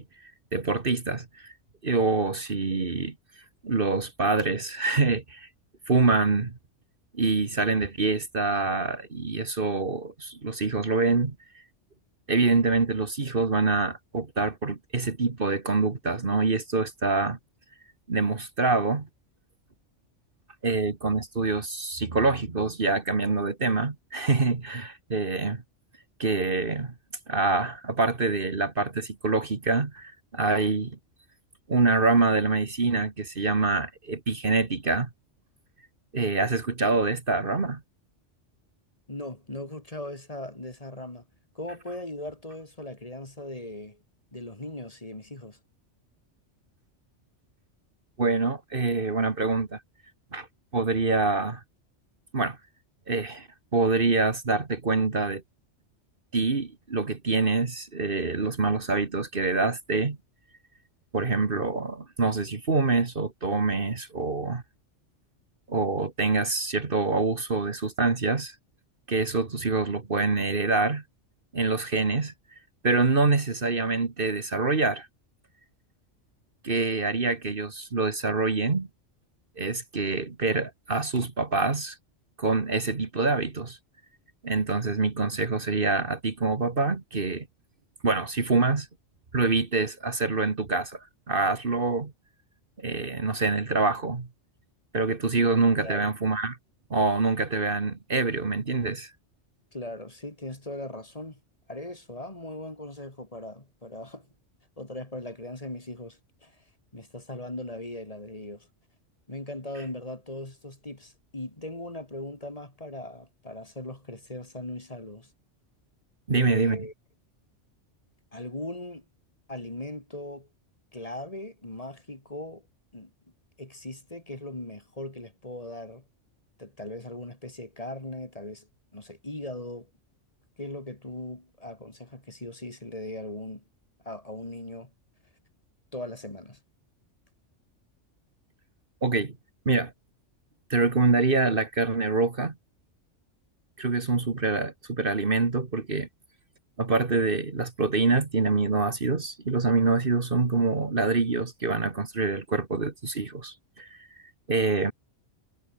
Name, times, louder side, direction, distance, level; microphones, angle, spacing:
voice 1, 0.0-1.5 1.8-3.1 3.6-5.5 5.9-6.6 7.1-11.4 12.3-17.4 18.1-19.1 20.6-25.6 26.2-26.9 27.3-31.0 31.7-35.1 36.1-37.8 48.2-49.8 50.3-50.5 50.7-51.6 52.3-52.6 53.1-55.4 56.3-60.2 61.1-64.6 65.7-68.6 69.1-71.0 71.5-72.3 72.8-75.1 76.6-78.9 79.6-82.0 82.4-83.8 84.4-87.5 88.0-88.9 89.3-92.1 92.8-94.3 94.9-96.6 96.9-99.1 116.3-116.8 139.0-139.4 139.7-139.9 140.7-142.5 143.8-146.1 146.8-154.0 154.5-154.9, right 3 dB, 50° right, 1.9 m, -25 dB
voice 2, 39.1-41.2 41.5-44.0 44.3-45.6 95.7-96.1 99.7-101.4 101.7-104.3 104.8-106.6 106.9-108.7 109.3-115.3 116.3-116.9 118.3-119.0 119.5-120.5 120.9-122.6 122.9-123.1 123.6-126.0 126.6-128.7 128.9-129.9 130.6-133.6 134.0-134.9 135.9-136.6, left 1 dB, 30° left, 3.1 m, -39 dB
omnidirectional pair, 1.2 m